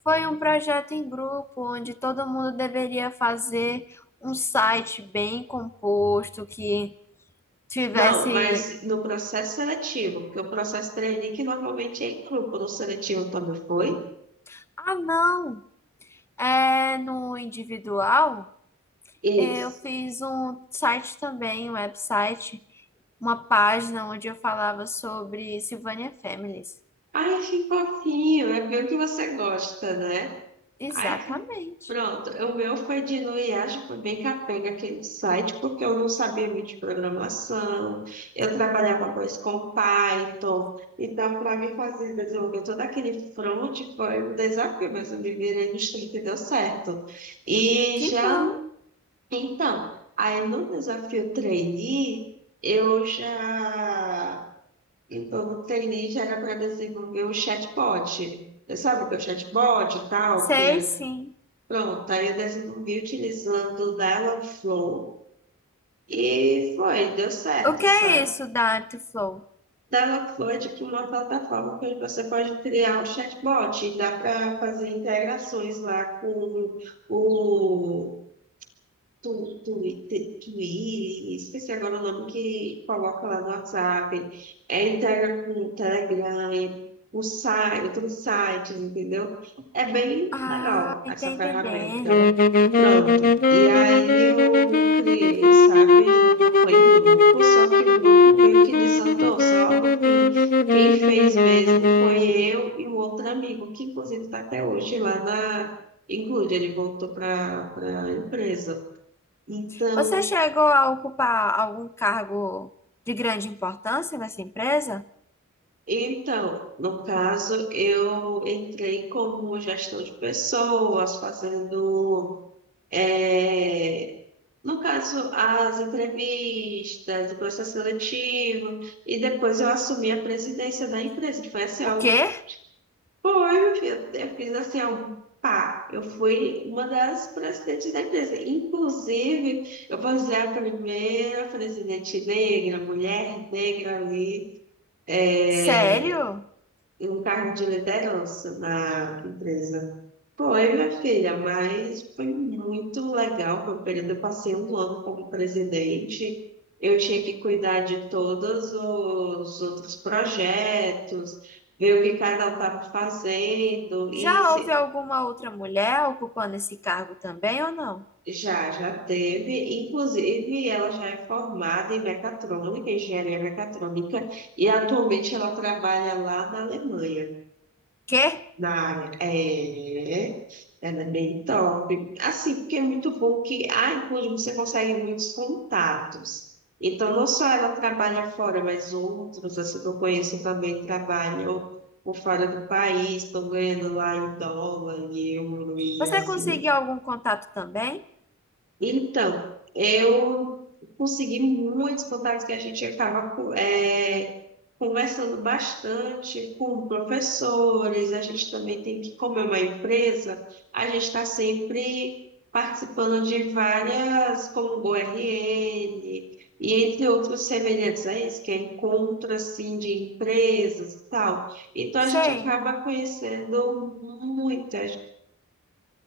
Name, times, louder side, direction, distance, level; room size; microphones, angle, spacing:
voice 1, 0.1-6.9 7.7-8.6 14.5-15.6 16.4-18.5 19.4-22.6 23.2-26.6 30.8-31.9 48.0-48.6 60.5-61.3 67.6-69.4 90.3-92.3 110.0-112.7 113.1-115.0 132.0-132.4 145.7-146.4 164.1-168.0 178.1-178.4 196.0-198.0 222.1-222.5, left 2 dB, 10° left, 0.9 m, -25 dB
voice 2, 7.9-14.0 19.2-19.6 27.1-30.3 30.9-31.4 31.9-40.7 41.0-48.5 49.3-49.9 50.2-52.3 52.6-54.4 55.1-60.9 61.7-65.1 66.1-67.7 68.0-68.3 69.9-78.1 79.2-86.8 87.1-89.4 89.7-92.3 92.8-105.7 106.1-108.8 109.5-110.2 115.9-122.4 122.9-124.1 124.6-132.1 133.2-135.2 135.4-144.5 145.1-146.2 147.0-149.9 150.4-156.4 156.8-164.6 168.3-177.3 178.6-186.4 186.8-191.6 192.1-196.6 198.8-199.4 199.7-200.6 201.0-204.3 204.8-210.4 210.7-212.1 212.5-216.2 216.6-225.0, right 2 dB, 40° right, 3.8 m, -26 dB
sound 1, 92.1-102.5, left 4 dB, 40° left, 0.7 m, -17 dB
24.5 x 24.5 x 4.6 m
head